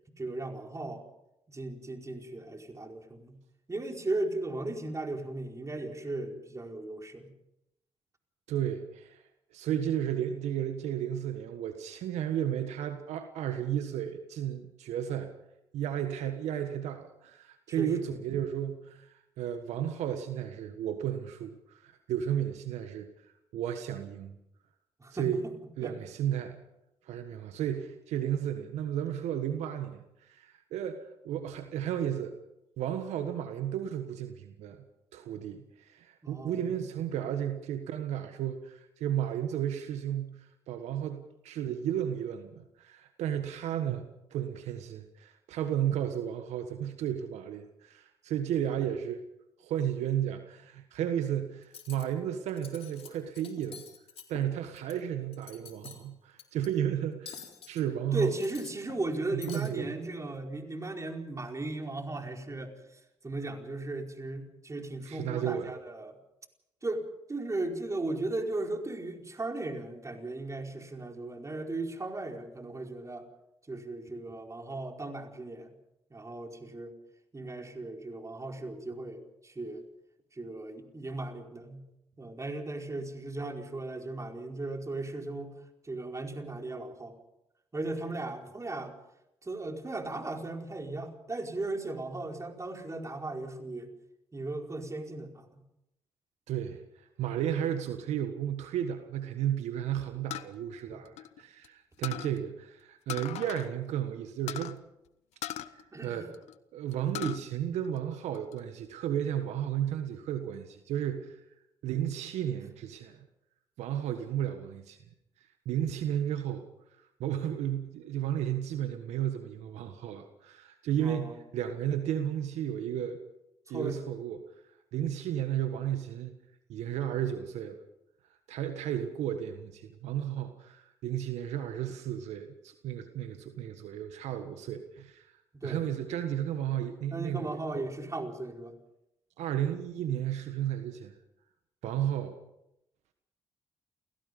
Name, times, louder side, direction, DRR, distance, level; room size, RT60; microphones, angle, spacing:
voice 1, 0.2-1.0 1.5-3.4 3.7-7.3 17.8-18.2 25.0-25.3 25.8-25.9 36.2-36.6 48.4-48.5 58.1-66.2 66.8-73.3 73.7-75.7 76.1-76.9 77.3-79.8 80.3-81.8 82.2-85.5 85.8-87.1 87.7-88.9 89.4-93.9 94.3-95.6 100.9-101.0 105.9-106.2 121.0-121.4 123.7-124.0 135.5-135.8 137.1-138.7, right 2 dB, 25° right, 3 dB, 4.7 m, -36 dB
voice 2, 8.5-9.2 9.5-15.3 15.7-23.1 23.5-24.3 25.2-25.4 25.8-26.6 27.1-32.3 32.8-34.8 35.1-49.2 49.6-53.8 54.3-58.3 59.3-59.9 65.1-65.7 96.5-96.8 97.2-104.8 105.7-106.3 106.7-111.4 111.8-113.2 113.8-115.0 115.6-116.6 117.2-123.2 123.7-124.4 124.9-126.4 126.7-127.8 128.5-135.3 135.6-137.9 139.4-141.1 141.8-142.4, right 10 dB, 75° right, 8 dB, 1.5 m, -33 dB
Cutlery silverware, 51.6-52.0 52.5-53.1 53.3-54.9 55.3-56.0 56.4-56.7 57.3-57.8 58.2-59.1 59.4-59.7, left 7 dB, 60° left, 3.9 m, -47 dB
sound 1, 100.3-101.7 102.0-102.4 103.1-103.7 104.0-104.1 104.5-104.8 105.4-106.5 106.9-107.4 107.8-108.6, left 13 dB, 80° left, 1.0 m, -39 dB
29.0 x 17.5 x 5.4 m, 0.85 s
supercardioid pair, 55°, 11 cm